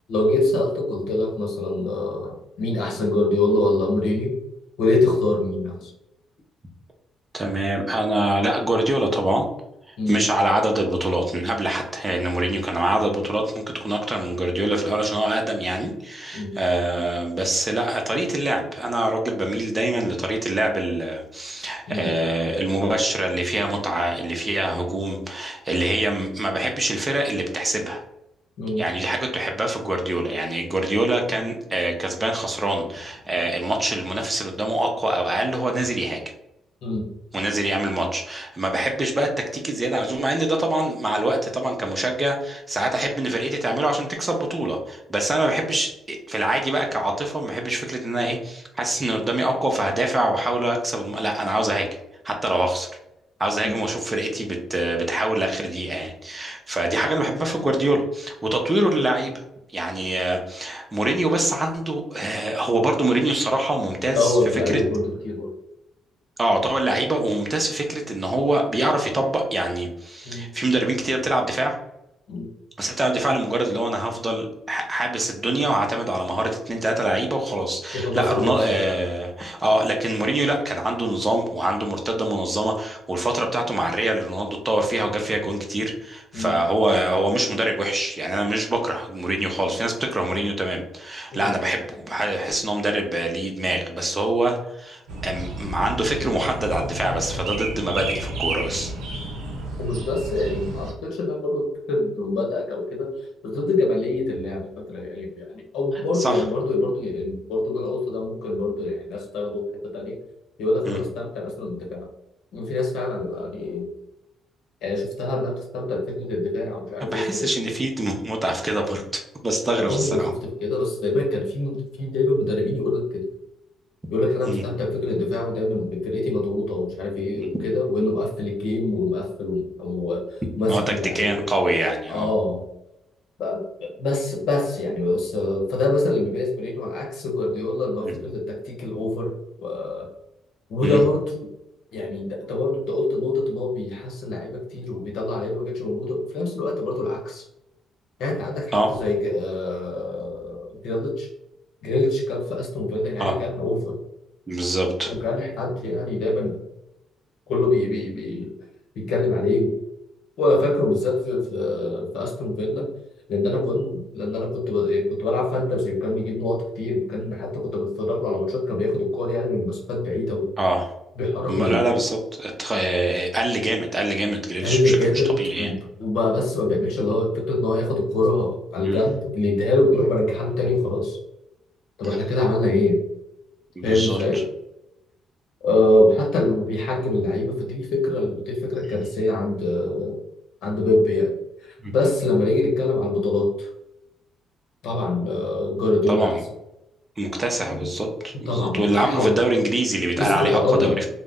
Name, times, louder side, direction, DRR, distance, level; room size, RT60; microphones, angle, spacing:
voice 1, 0.1-4.4 4.8-5.9 10.0-10.2 16.3-16.5 21.9-22.1 28.6-28.9 36.8-37.1 53.6-53.7 64.1-65.5 70.3-70.5 72.3-72.5 77.9-78.8 86.3-86.5 91.3-91.5 99.8-103.1 103.4-110.2 110.6-112.1 112.5-113.9 114.8-117.5 119.7-123.2 124.1-130.2 130.5-131.4 132.1-132.6 133.4-140.1 140.7-141.5 141.9-147.4 148.2-151.3 151.8-154.0 155.0-156.6 157.5-158.5 159.0-159.7 160.4-162.9 163.3-170.5 171.2-171.9 174.6-181.2 182.0-183.0 183.8-184.4 185.6-190.2 190.6-191.4 191.9-193.7 194.8-196.3 198.5-199.4 200.2-201.0, left 2 dB, 80° left, 0 dB, 0.8 m, -24 dB
voice 2, 7.3-9.5 9.9-28.0 28.8-36.2 37.3-51.9 52.2-52.9 53.4-59.3 59.7-64.8 66.4-71.8 72.8-98.9 106.1-106.5 110.8-111.0 117.0-119.0 119.4-120.3 124.5-124.6 127.3-127.5 130.7-132.3 138.0-138.1 140.8-141.0 148.7-149.0 153.2-153.4 154.5-155.2 170.6-170.9 171.5-175.7 178.8-179.0 183.8-184.4 191.8-191.9 196.1-196.4 197.2-201.1, right 1 dB, 20° right, 3 dB, 0.6 m, -24 dB
sound 1, 95.1-100.9, right 2 dB, 85° right, 0.6 m, -31 dB
2.5 x 2.0 x 3.5 m, 0.86 s
cardioid pair, 90°, 0 cm